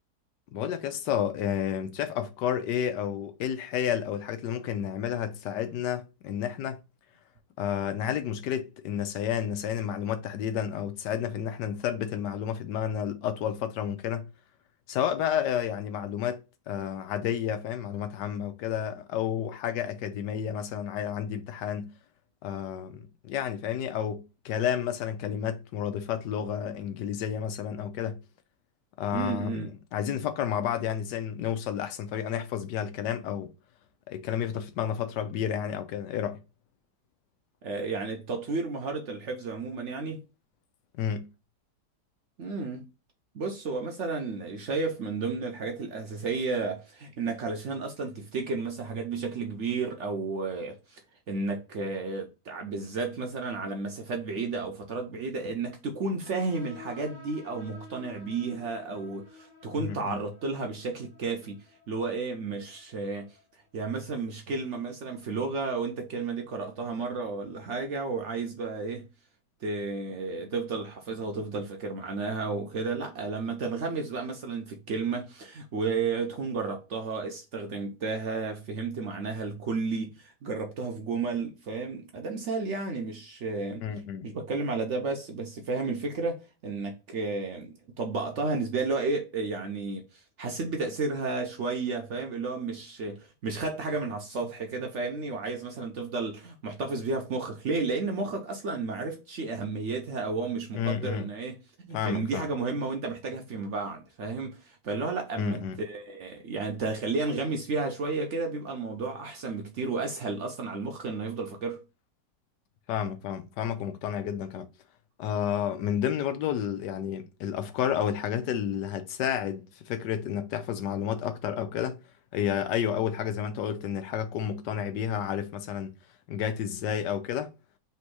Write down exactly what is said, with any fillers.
بقول لك يا اسطى، آه، شايف افكار ايه او ايه الحيل او الحاجات اللي ممكن نعملها تساعدنا ان احنا آه، نعالج مشكلة النسيان نسيان المعلومات تحديدا، او تساعدنا في ان احنا نثبت المعلومة في دماغنا لأطول فترة ممكنة. سواء بقى آه، يعني معلومات آه، عادية، فاهم، معلومات عامة وكده، او حاجة أكاديمية مثلا عاي- عندي امتحان. آه، يعني فاهمني، او كلام مثلا كلمات مرادفات لغة انجليزية مثلا او كده. امم آم، عايزين نفكر مع بعض يعني ازاي نوصل لأحسن طريقة نحفظ بيها الكلام، أو الكلام يفضل في دماغنا فترة كبيرة يعني أو كده. إيه رأيك؟ آه، يعني تطوير مهارة الحفظ عموما يعني. مم. امم بص، هو مثلا شايف من ضمن الحاجات الأساسية إنك علشان أصلا تفتكر مثلا حاجات بشكل كبير، أو آه، إنك آه، بالذات مثلا على مسافات بعيدة أو فترات بعيدة، إنك تكون فاهم الحاجات دي أو مقتنع بيها، أو تكون مم. تعرضت لها بالشكل الكافي. اللي هو إيه، مش آه، يعني مثلا مش كلمة مثلا في لغة وأنت الكلمة دي قرأتها مرة ولا حاجة، وعايز بقى إيه ت- تفضل حافظها وتفضل فاكر معناها وكده. لا، لما تنغمس بقى مثلا في الكلمة وتكون جربتها، استخدمتها، فهمت معناها الكلي، جربتها في جمل، فاهم؟ ده مثال يعني، مش مم. مش بتكلم على ده بس بس فاهم الفكرة، انك طبقتها نسبيا، اللي هو ايه يعني، حسيت بتأثيرها شوية، فاهم؟ اللي هو مش مش خدت حاجة من على السطح كده، فاهمني؟ وعايز مثلا تفضل محتفظ بيها في مخك. ليه؟ لان مخك اصلا ما عرفتش اهميتها، او هو مش مقدر ان مم. ايه، ان فاهمك دي حاجه فاهم. مهمه وانت محتاجها فيما بعد، فاهم؟ فاللي هو لا، اما ت... مم. يعني تخليها نغمس فيها شويه كده، بيبقى الموضوع احسن بكتير واسهل اصلا على المخ انه يفضل فاكرها. فاهمك فاهم فاهمك ومقتنع جدا كمان. آه من ضمن برضو ال- يعني الأفكار أو الحاجات اللي هتساعد في فكرة إنك تحفظ معلومات أكتر أو كده. هي أيوة، أول حاجة زي ما أنت قلت إن الحاجة تكون مقتنع بيها، عارف مثلا جات إزاي أو كده.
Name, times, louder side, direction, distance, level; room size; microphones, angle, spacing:
voice 1, 0.5-6.8 7.6-14.3 14.9-21.9 22.4-28.2 29.0-33.5 34.1-36.4 40.9-41.3 59.8-60.2 83.8-84.3 100.7-101.3 101.9-102.4 105.4-105.8 112.9-114.7 115.2-122.0 122.3-125.9 126.3-127.5, left 9 dB, 90° left, 1.3 m, -31 dB
voice 2, 29.1-29.7 37.6-40.2 42.4-42.9 43.3-51.0 51.3-63.4 63.7-69.1 69.6-83.8 84.2-111.8, right 4 dB, 60° right, 0.8 m, -32 dB
sound 1, 56.2-63.5, left 5 dB, 55° left, 1.4 m, -52 dB
3.4 x 2.8 x 4.5 m
omnidirectional pair, 1.8 m